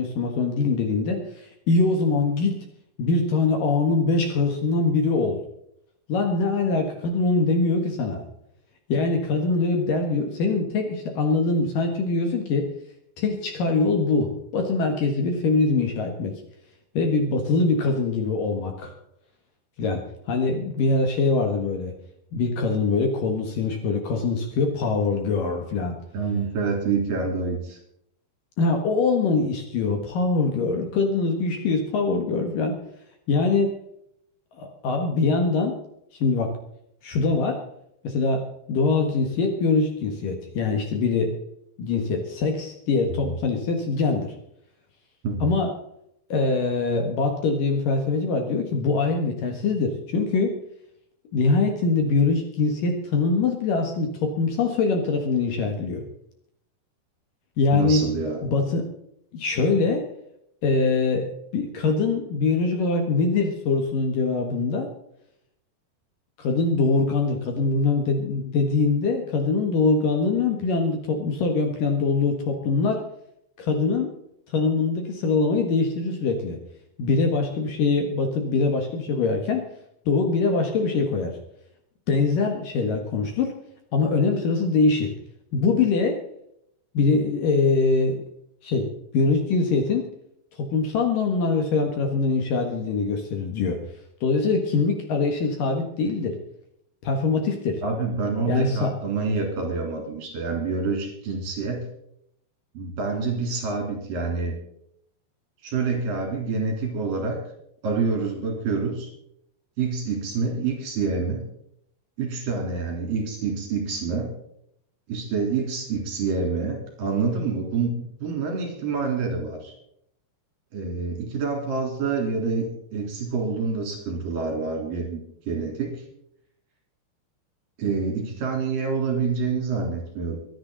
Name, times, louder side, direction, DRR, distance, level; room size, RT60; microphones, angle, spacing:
voice 1, 0.0-2.6 3.0-5.4 6.1-8.2 8.9-12.7 13.2-16.3 16.9-18.9 19.8-21.9 22.3-26.0 28.6-32.8 33.3-33.8 34.6-35.8 36.1-36.5 37.0-37.6 38.0-41.3 41.8-44.3 45.4-45.7 46.3-50.5 51.3-56.0 57.6-58.1 58.4-58.9 59.3-60.1 60.6-64.9 66.4-73.0 73.6-74.1 74.5-76.6 77.0-79.6 80.1-81.4 82.1-83.5 83.9-85.1 85.5-86.2 86.9-88.2 88.6-90.1 90.6-93.8 94.2-96.4 97.0-97.8 98.5-98.9, left 3 dB, 60° left, 4 dB, 2.8 m, -23 dB
voice 2, 26.1-27.8 43.2-43.3 45.2-45.5 57.7-58.4 97.8-101.9 102.7-104.6 105.6-107.4 107.8-109.1 109.8-111.5 112.2-114.3 115.1-119.7 120.7-125.2 125.5-126.0 127.8-130.4, right 4 dB, 55° right, 2 dB, 5.0 m, -27 dB
23.5 x 10.0 x 4.0 m, 0.72 s
omnidirectional pair, 5.1 m